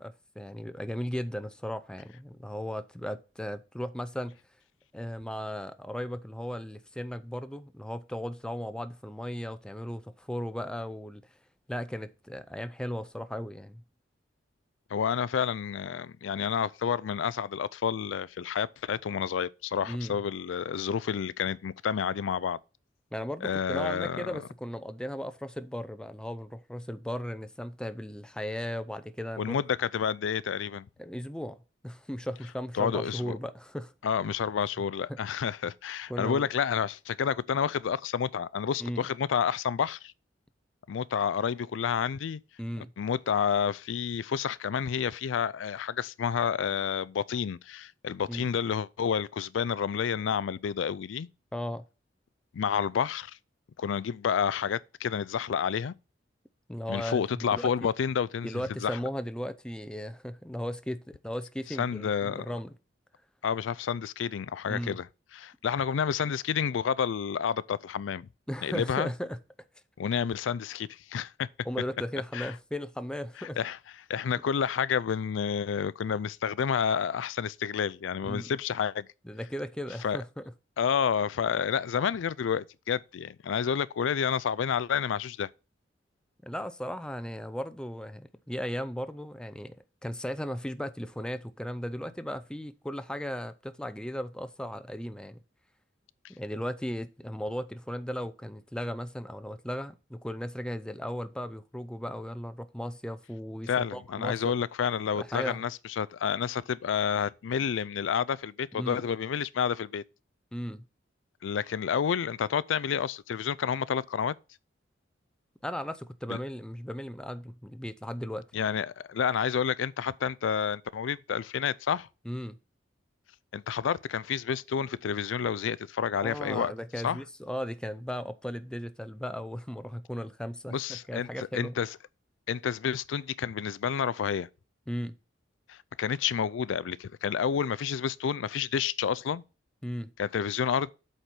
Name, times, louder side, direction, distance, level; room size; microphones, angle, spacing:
voice 1, 0.0-4.4 4.9-11.2 11.7-13.8 19.8-20.1 23.1-29.6 31.0-31.6 31.8-33.9 35.1-35.2 36.1-36.5 38.8-39.1 42.6-42.9 48.3-48.5 51.5-51.8 56.7-57.9 58.4-62.7 64.7-65.0 68.5-69.4 71.6-73.6 78.2-78.5 79.2-80.4 86.4-89.7 90.0-95.4 96.3-104.5 105.1-105.6 108.7-109.0 110.5-110.8 115.6-118.4 122.3-122.6 126.2-130.8 131.1-131.7 134.9-135.1 139.8-140.1, equal, 5° left, 0.5 m, -36 dB
voice 2, 14.9-22.6 23.4-24.4 29.4-30.9 32.8-33.4 34.0-40.1 40.9-42.4 43.0-51.3 52.5-53.3 53.8-55.9 56.9-59.0 61.8-62.5 63.4-65.1 65.3-68.3 68.6-69.1 70.0-71.5 72.3-72.5 73.6-73.8 74.1-79.1 80.0-80.2 80.8-85.5 103.7-110.0 111.4-114.3 116.3-116.4 118.5-122.1 123.5-126.7 127.0-127.2 130.7-131.9 132.5-134.5 135.7-139.4 140.2-140.9, left 7 dB, 80° left, 0.4 m, -29 dB
8.0 x 4.3 x 6.0 m
head